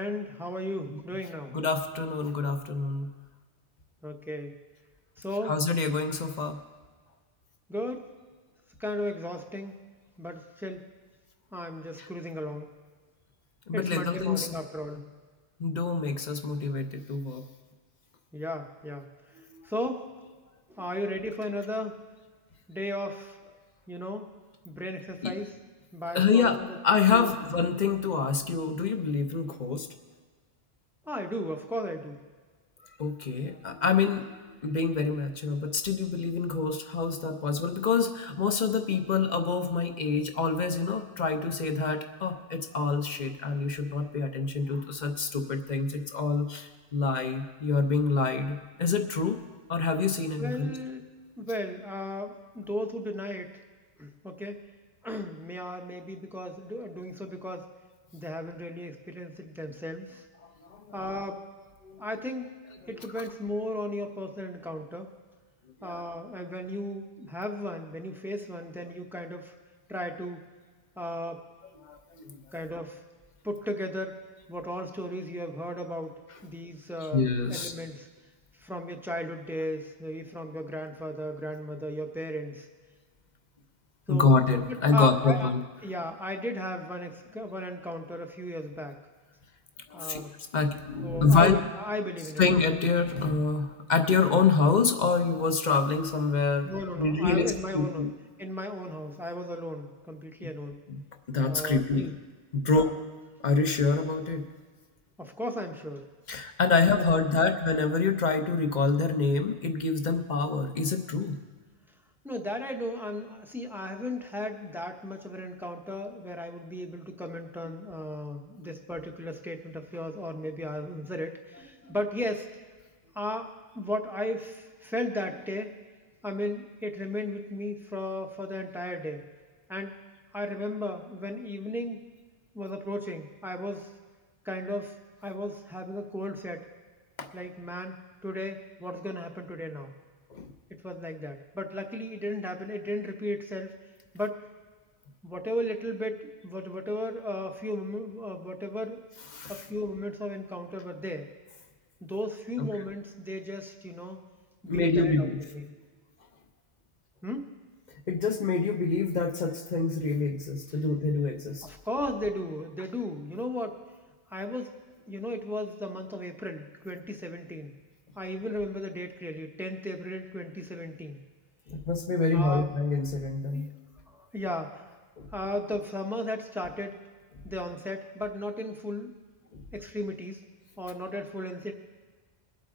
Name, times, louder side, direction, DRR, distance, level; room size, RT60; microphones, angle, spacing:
voice 1, 0.0-1.6 4.0-4.6 5.2-5.6 7.7-8.0 8.8-9.8 10.2-10.8 11.5-12.7 13.7-15.0 18.3-19.1 19.6-20.1 20.7-22.0 22.7-23.4 23.9-24.3 24.6-25.5 25.9-26.8 27.1-27.3 31.1-32.2 50.4-51.0 51.4-53.5 54.0-54.6 55.0-57.7 58.1-60.2 60.9-61.4 62.0-62.5 62.9-65.1 65.8-69.5 69.9-70.4 71.0-71.4 72.5-73.0 73.4-74.2 74.5-78.1 78.5-82.7 84.1-84.3 84.7-85.5 85.8-89.0 89.9-90.3 91.0-92.4 96.6-98.0 98.4-100.8 101.5-102.1 102.7-103.0 105.2-106.1 106.9-107.6 112.2-122.5 123.1-123.5 123.7-125.7 126.2-129.2 129.7-129.9 130.3-132.0 132.5-133.9 134.4-135.0 135.2-136.6 137.3-138.0 138.2-139.9 140.8-143.7 144.1-144.5 145.2-149.0 149.5-151.3 152.0-154.2 154.6-155.6 157.2-157.4 161.6-163.8 164.3-164.7 165.1-167.8 168.1-171.2 172.3-172.7 173.5-173.7 174.1-174.8 175.3-176.9 177.4-179.1 179.7-180.4 180.8-181.7, left 1 dB, ahead, 4 dB, 0.8 m, -35 dB
voice 2, 1.5-3.1 5.5-6.6 12.0-12.1 13.7-14.5 15.6-17.5 19.5-19.6 25.2-25.3 26.1-26.6 26.8-29.9 33.0-34.2 34.6-49.4 49.7-50.7 60.9-61.0 61.8-62.0 65.8-66.0 71.9-72.4 77.1-77.7 84.1-85.6 89.9-90.2 90.5-91.6 92.4-96.7 97.0-98.1 100.9-101.0 101.3-102.1 102.5-102.8 103.4-104.4 106.3-111.4 137.2-137.3 140.3-140.4 149.3-149.5 152.6-152.7 154.7-155.4 158.1-161.7 171.7-173.7 175.2-175.3, left 4 dB, 45° left, 7 dB, 0.9 m, -26 dB
22.0 x 8.3 x 3.7 m, 1.5 s
omnidirectional pair, 1.2 m